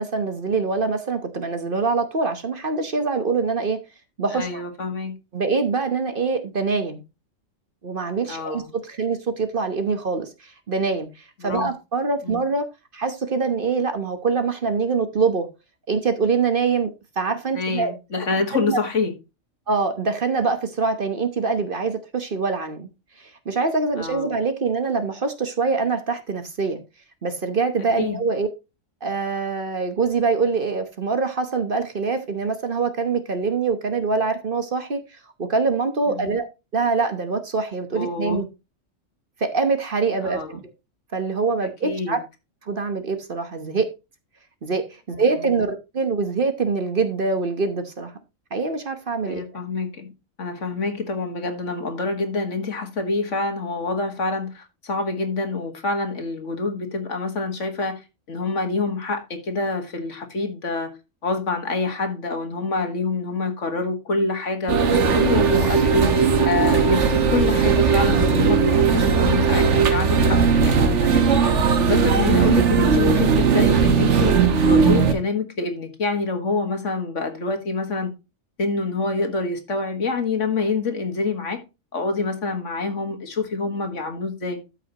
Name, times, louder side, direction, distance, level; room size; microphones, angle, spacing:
voice 1, 0.0-3.8 4.2-4.6 5.3-7.0 7.8-11.1 11.4-12.7 12.9-15.5 15.9-16.9 17.2-17.9 18.5-18.8 19.7-22.9 23.2-26.8 27.2-28.5 29.0-36.4 36.7-38.5 39.4-40.7 41.1-42.2 42.7-43.9 44.6-48.1 48.5-49.4 72.2-72.3, right 4 dB, 45° right, 1.2 m, -24 dB
voice 2, 4.3-5.1 8.3-8.7 11.4-11.7 12.2-12.4 17.5-19.1 24.0-24.3 28.0-28.2 36.1-36.3 37.9-38.4 40.2-40.6 41.8-42.2 45.1-45.5 49.3-50.1 50.4-60.9 61.2-66.1 66.5-71.3 71.6-74.3 74.6-78.1 78.6-81.6 81.9-84.6, left 3 dB, 65° left, 1.9 m, -26 dB
sound 1, 64.7-75.1, right 5 dB, 65° right, 1.3 m, -18 dB
13.0 x 5.6 x 2.9 m
omnidirectional pair, 1.4 m